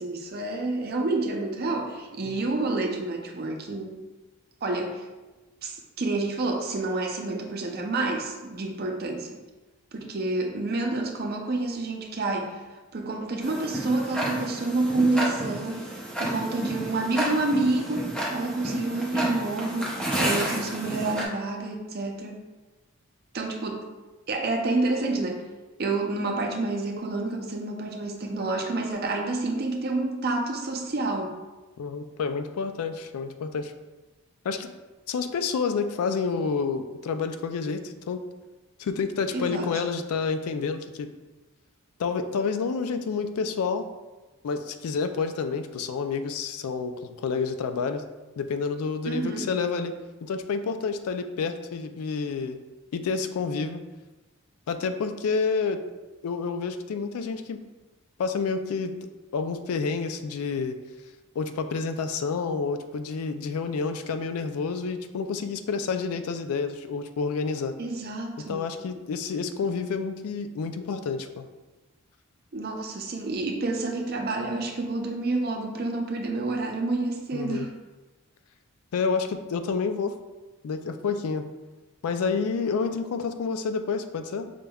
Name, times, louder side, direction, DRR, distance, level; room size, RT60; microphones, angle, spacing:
voice 1, 0.0-3.9 4.6-5.0 5.6-9.4 9.9-12.6 12.9-22.4 23.3-23.8 24.3-25.4 25.8-31.3 39.3-39.7 49.1-49.5 67.8-68.6 72.5-77.7, right 2 dB, 45° right, 2 dB, 0.5 m, -29 dB
Tick-tock, 13.4-21.2, right 1 dB, 5° left, 0.6 m, -30 dB
voice 2, 31.8-33.7 34.4-34.7 35.1-38.2 38.8-41.1 42.0-43.9 44.4-46.9 47.2-48.0 48.4-50.0 50.2-52.6 52.9-53.8 54.7-55.8 56.2-57.6 58.2-58.9 59.3-60.8 61.4-67.8 68.4-71.5 77.3-77.7 78.9-80.1 80.6-81.5 82.0-84.5, left 5 dB, 80° left, 9 dB, 0.3 m, -29 dB
5.1 x 3.4 x 2.3 m, 1.2 s
head